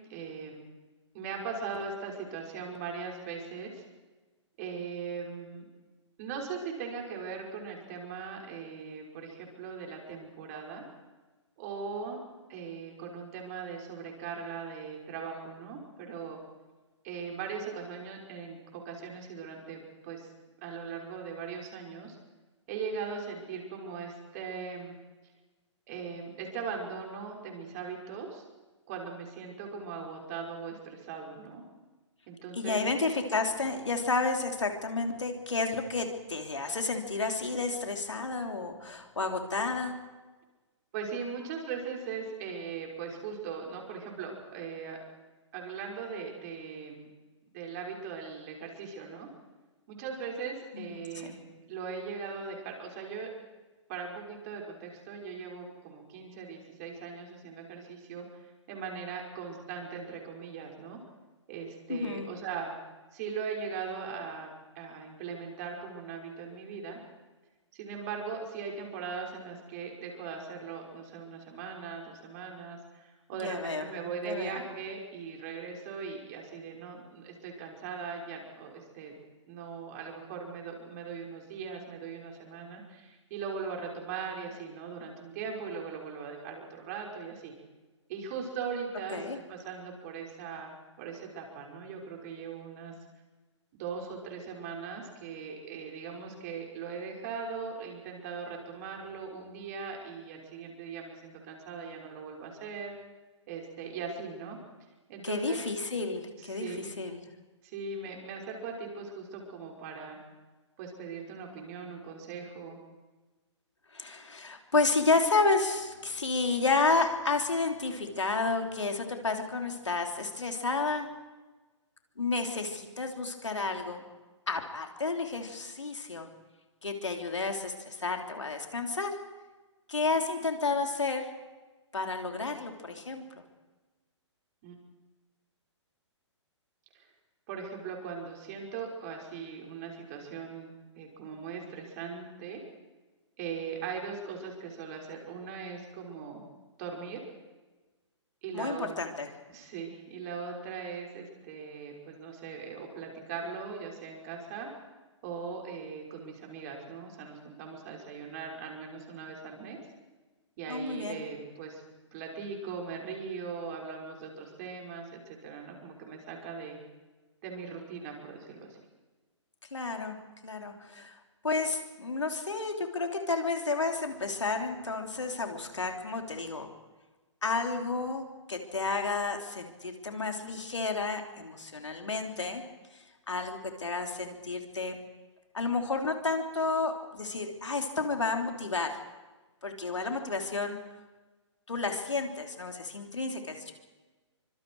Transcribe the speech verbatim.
Em, me ha pasado esta situación varias veces. Em, no sé si tenga que ver con el tema, eh, por ejemplo, de la temporada o, eh, con un tema de sobrecarga de trabajo, ¿no? Pero en varias ocasiones en ocasiones y durante, pues, a lo largo de varios años, he llegado a sentir como este, em, este abandono de mis hábitos cuando me siento como agotado o estresado, ¿no? Y ya Entonces, identificaste, ya sabes exactamente qué es lo que te hace sentir así de estresada o, o agotada. pues sí, muchas veces es, eh, pues justo, ¿no? Por ejemplo, eh, hablando de de del hábito del ejercicio, ¿no? Muchas veces, Mm, sí. eh, lo he llegado a dejar, o sea, yo, para un poquito de contexto, yo llevo como quince, dieciséis años haciendo ejercicio de manera "constante", entre comillas, ¿no? Este, o Ujú. sea, sí lo he llegado a a implementar como un hábito en mi vida. Sin embargo, sí hay temporadas en las que dejo de hacerlo, no sé, una semana, dos semanas, o de Ya repente veo, me voy de ya veo. viaje y regreso y y así de no, n- estoy cansada, ya, n- o este, no, a lo mejor me do me doy unos días, me doy una semana y lo vuelvo a retomar y así, ¿no? Durante un tiempo y luego lo vuelvo a dejar otro rato y así. Y justo Ok. ahorita estoy pasando por esa por esa etapa, ¿no? Yo creo que llevo unas dos o tres semanas que, eh, digamos que lo he dejado, he intentado retomarlo un día y al siguiente día me siento cansada, ya no lo vuelvo a hacer, este, y así, ¿no? Qué Entonces, difícil, qué sí, difícil. sí, me me acerco a ti, pues, justo como para, pues, pedirte una opinión, un consejo. Pues si ya sabes, si ya has identificado que eso te pasa cuando estás estresada, necesitas buscar algo, aparte del ejercicio, que te ayude a desestresarte o a descansar. ¿Qué has intentado hacer para lograrlo, por ejemplo? Mm, por ejemplo, cuando siento así una situación, eh, como muy estresante, eh, hay dos cosas que suelo hacer. Una es como dormir. Y Muy la ot importante. Sí, y la otra es, este, pues, no sé, eh, o platicarlo, ya sea en casa o, eh, con mis amigas, ¿no? O sea, nos juntamos a desayunar al menos una vez al mes, y Oh, muy ahí, bien. eh, pues, platico, me río, hablamos de otros temas, etcétera, ¿no? Como que me saca de de mi rutina, por decirlo así. Claro, claro. Pues, no sé, yo creo que tal vez debas empezar entonces a buscar, como te digo, algo que te haga sentirte más ligera emocionalmente, algo que te haga sentirte, a lo mejor no tanto decir, ah, esto me va a motivar, porque igual la motivación tú la sientes, ¿no? O sea, es intrínseca, es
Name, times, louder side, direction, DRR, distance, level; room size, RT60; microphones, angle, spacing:
voice 1, 0.1-0.6 1.1-3.8 4.6-5.7 6.2-10.8 11.6-12.2 12.5-16.4 17.0-20.3 20.6-22.2 22.7-24.9 25.9-28.4 28.9-31.6 32.3-32.8 40.9-45.0 45.5-47.1 47.5-49.3 49.9-53.3 53.9-61.0 61.5-62.7 63.1-67.0 67.7-79.1 79.5-87.5 88.1-92.9 93.8-102.9 103.5-104.6 105.1-105.6 106.4-106.9 107.6-110.2 110.8-112.8 134.6-134.8 137.0-137.1 137.5-142.6 143.4-146.5 146.8-147.2 148.4-148.9 149.5-154.7 155.2-159.8 160.6-161.8 162.1-166.8 167.4-168.7, right 5 dB, 35° right, 0 dB, 5.6 m, -39 dB
voice 2, 32.5-39.9 50.7-51.4 61.9-62.3 73.4-73.9 74.2-74.6 89.1-89.4 105.2-107.2 113.9-121.1 122.2-124.0 124.5-126.3 126.8-129.2 129.9-131.3 131.9-133.4 148.5-149.3 160.7-161.2 169.7-170.2 170.4-171.2 171.4-176.7 177.4-182.6 183.3-185.0 185.5-188.9 189.6-190.8 191.7-193.7, left 3 dB, 75° left, 4 dB, 3.3 m, -31 dB
28.0 x 25.0 x 4.8 m, 1.2 s
figure-of-eight pair, 125°, 16 cm